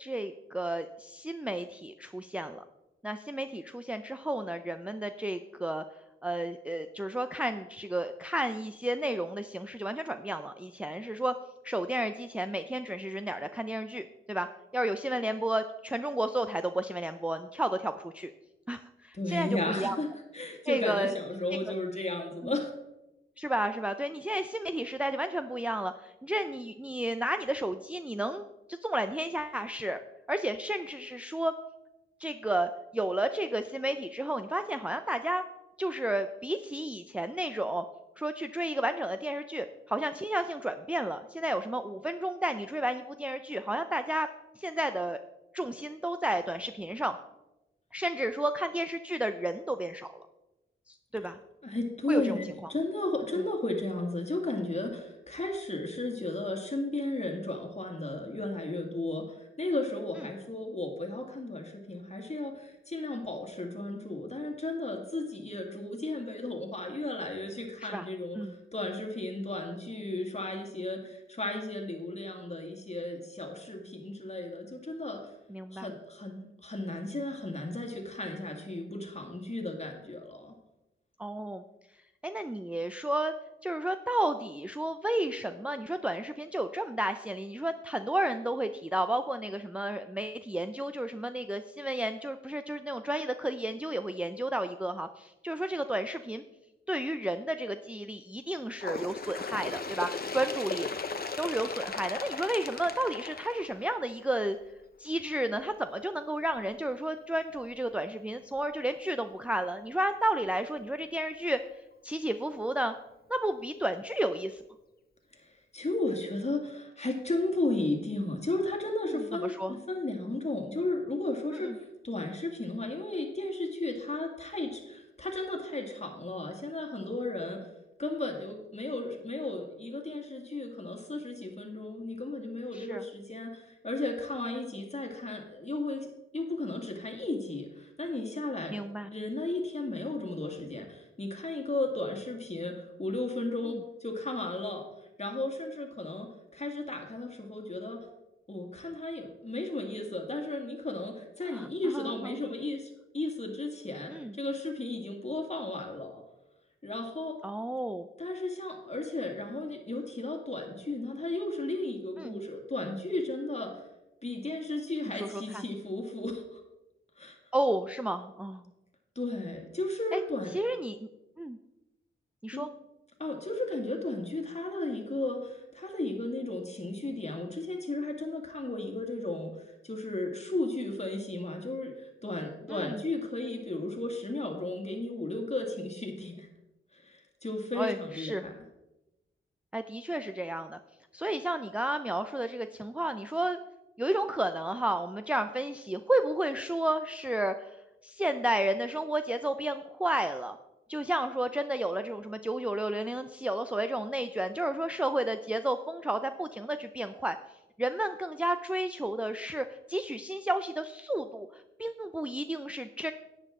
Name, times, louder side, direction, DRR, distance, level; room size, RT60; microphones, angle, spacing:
voice 1, 0.0-2.6 3.0-5.8 6.2-11.4 11.6-14.5 14.7-18.3 18.7-20.0 20.7-21.2 21.7-21.8 22.4-22.6 23.4-30.0 30.3-31.5 32.2-35.4 35.8-37.8 38.2-44.3 44.6-45.2 45.5-47.2 47.9-50.2 50.9-51.4 52.1-52.4 52.6-52.7 60.2-60.3 67.8-68.1 68.3-68.6 75.5-75.9 81.2-81.6 82.2-83.3 83.6-96.4 96.9-100.9 101.4-104.6 105.0-111.6 112.0-112.9 113.3-114.6 119.0-119.8 121.5-121.8 132.7-133.1 138.7-139.1 143.6-143.8 151.5-152.5 154.1-154.4 157.4-158.1 162.2-162.4 165.1-165.6 167.5-168.7 170.1-170.2 170.5-171.1 171.4-171.6 172.4-172.7 182.7-183.0 187.7-188.4 189.7-190.8 191.1-193.6 194.0-200.6 200.9-213.1, right 1 dB, 5° right, 8 dB, 0.5 m, -32 dB
voice 2, 19.1-20.1 20.3-22.7 51.6-75.3 75.7-80.5 115.3-127.7 128.0-136.1 136.3-138.8 139.1-144.9 145.2-148.1 148.5-156.2 156.8-157.4 158.2-163.9 164.2-166.6 167.2-167.4 169.2-170.5 172.5-172.6 173.2-186.5 186.9-188.5, left 2 dB, 30° left, 3 dB, 2.0 m, -34 dB
Bird, 98.8-104.2 105.1-105.2 105.6-105.7 106.6-106.7 107.6-107.7 108.6-108.7, left 4 dB, 45° left, 0.9 m, -37 dB
10.5 x 9.1 x 3.7 m, 0.96 s
cardioid pair, 60°, 21 cm